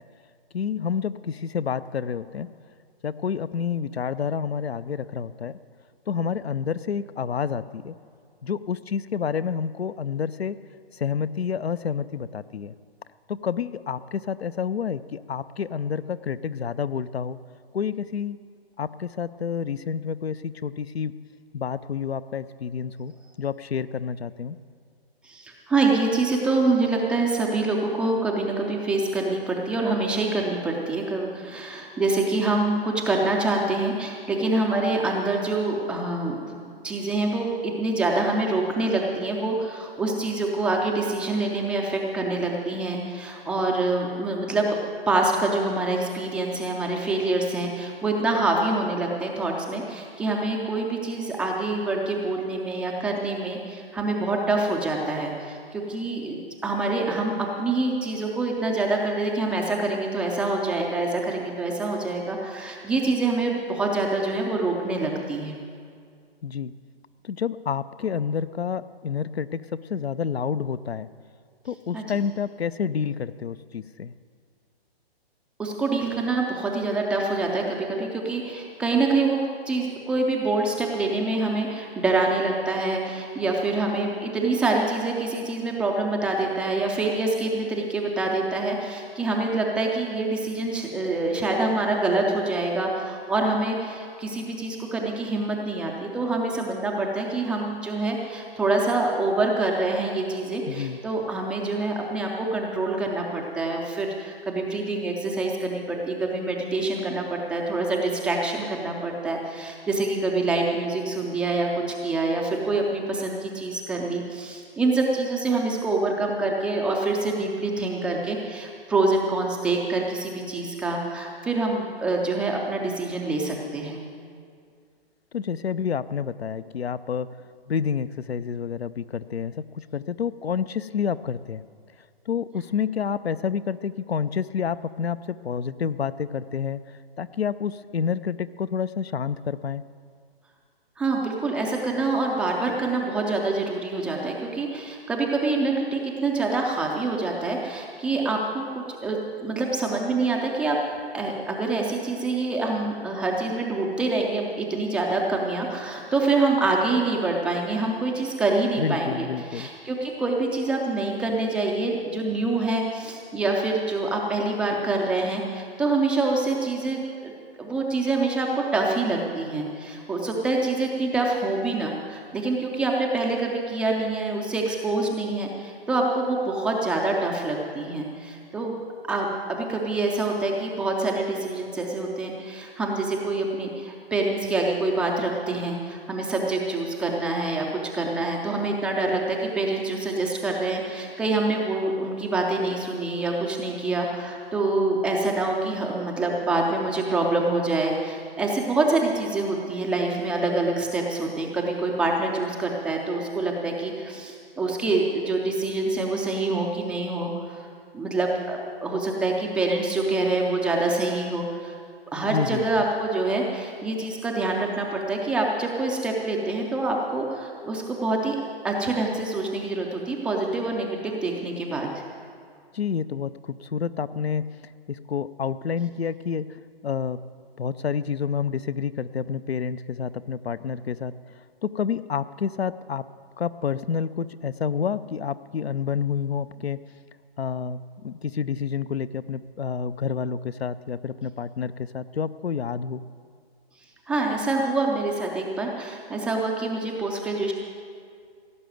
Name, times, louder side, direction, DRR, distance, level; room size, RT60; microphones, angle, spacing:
voice 1, 0.5-2.5 3.0-5.6 6.1-7.9 8.4-10.6 11.0-12.7 13.3-17.4 17.7-18.4 18.8-21.1 21.5-23.1 23.4-24.6 66.4-66.7 67.2-71.1 71.6-74.1 100.7-101.0 125.3-127.3 127.7-131.6 132.3-136.8 137.2-139.8 158.8-159.7 212.2-212.7 222.7-224.4 224.9-226.5 226.8-227.2 227.6-231.1 231.6-233.0 233.4-236.8 237.4-243.0, left 7 dB, 75° left, 15 dB, 0.6 m, -29 dB
voice 2, 25.2-36.6 36.8-44.8 45.1-65.6 71.9-72.1 75.6-79.4 79.7-124.0 141.0-150.8 151.1-167.3 167.6-178.8 179.1-207.6 207.9-211.7 212.1-218.4 218.6-222.0 244.1-247.5, right 2 dB, 5° right, -1 dB, 0.4 m, -26 dB
16.5 x 6.9 x 9.1 m, 2.2 s
figure-of-eight pair, 125°, 31 cm